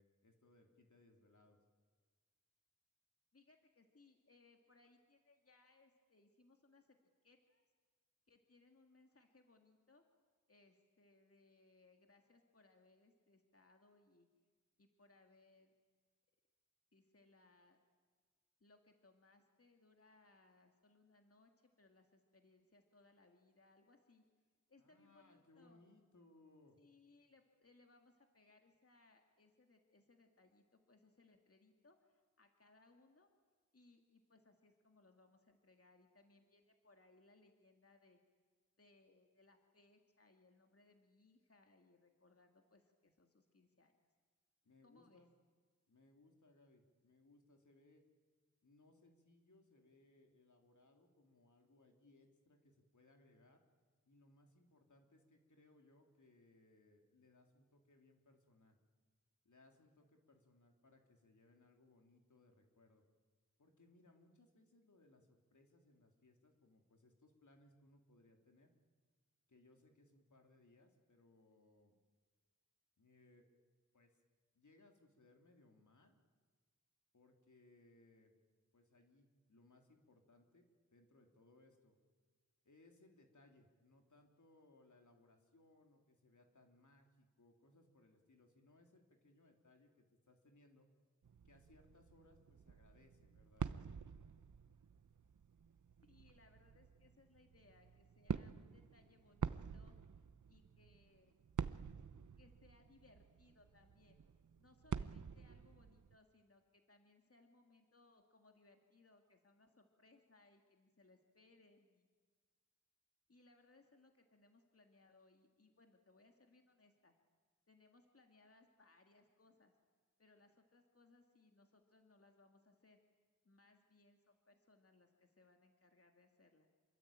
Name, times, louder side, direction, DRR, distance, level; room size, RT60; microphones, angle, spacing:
voice 1, 0.0-1.6 24.8-26.8 44.6-45.3 45.9-48.0 48.6-53.6 54.1-58.8 59.4-63.0 63.6-68.7 69.5-72.0 73.0-73.5 73.9-74.1 74.6-76.2 77.1-78.3 78.7-80.6 80.9-82.0 82.6-90.9 91.4-94.0, left 2 dB, 75° left, 3 dB, 3.5 m, -68 dB
voice 2, 3.3-7.0 7.2-7.6 8.3-10.0 10.5-14.3 14.8-15.7 16.9-17.8 18.6-24.2 24.7-25.8 26.8-33.3 33.7-38.2 38.8-44.0 44.8-45.3 96.0-100.0 100.5-101.3 102.4-104.2 104.6-112.1 113.3-117.1 117.7-119.8 120.2-123.0 123.4-126.7, left 3 dB, 50° left, 4 dB, 2.5 m, -69 dB
sound 1, 91.2-106.2, right 7 dB, 75° right, 0.8 m, -48 dB
27.0 x 23.0 x 9.0 m, 1.5 s
wide cardioid pair, 50°, 30 cm